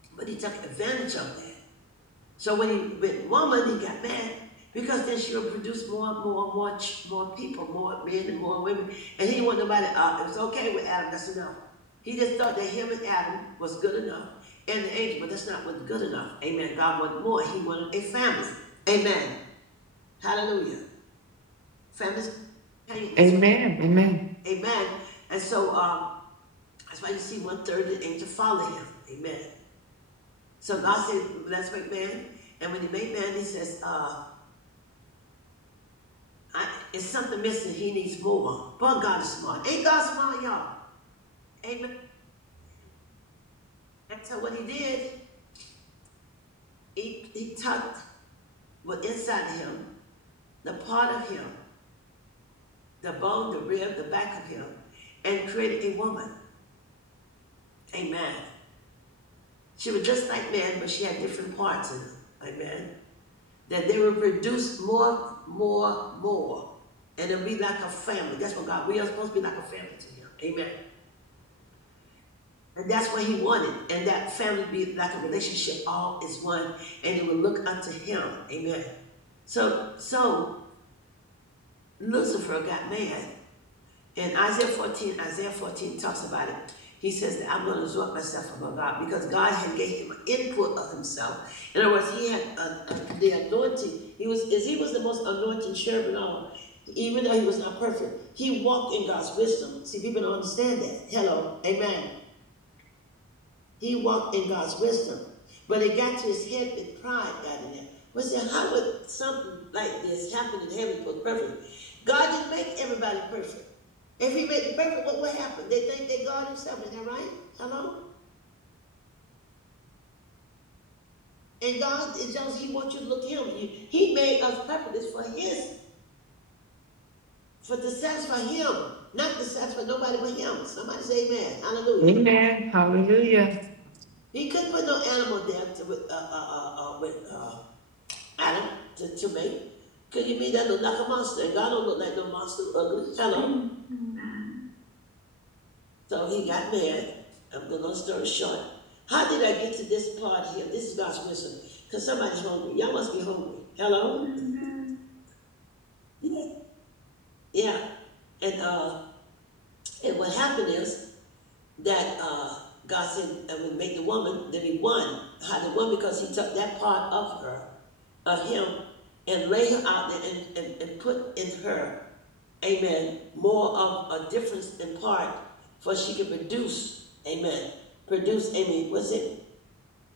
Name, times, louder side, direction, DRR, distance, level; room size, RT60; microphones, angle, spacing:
voice 1, 0.1-1.5 2.4-4.3 4.7-11.5 12.0-18.5 18.9-19.3 20.2-20.8 22.0-22.3 22.9-23.2 24.4-26.0 26.9-29.5 30.6-32.2 32.6-34.2 36.5-40.7 41.6-41.9 44.3-45.1 45.6-45.7 47.0-47.8 48.8-49.8 50.6-51.5 53.0-54.7 54.9-56.3 57.9-58.4 59.8-62.1 62.4-62.8 63.7-65.2 65.5-66.6 67.2-70.7 72.8-78.9 79.5-80.4 82.0-83.3 84.2-93.9 94.2-98.1 98.4-102.1 103.8-105.2 105.5-107.8 108.1-113.6 114.2-117.3 117.6-117.9 121.6-125.6 127.6-128.8 129.1-132.1 134.3-137.6 138.1-138.7 139.0-139.5 140.1-143.5 146.1-147.0 147.5-148.6 149.1-154.1 156.2-156.4 157.5-157.8 158.4-158.9 160.0-160.9 161.8-162.6 162.8-165.1 165.4-167.6 168.3-168.7 169.3-171.9 172.6-173.1 173.3-175.3 175.8-176.9 177.2-177.6 178.1-179.2, equal, 60° left, -1 dB, 5.0 m, -28 dB
voice 2, 23.2-24.2 132.0-133.6, right 3 dB, 60° right, 10 dB, 1.0 m, -19 dB
voice 3, 143.3-144.7 154.1-154.9, left 1 dB, 35° right, 2 dB, 5.5 m, -33 dB
19.5 x 12.5 x 5.5 m, 0.77 s
head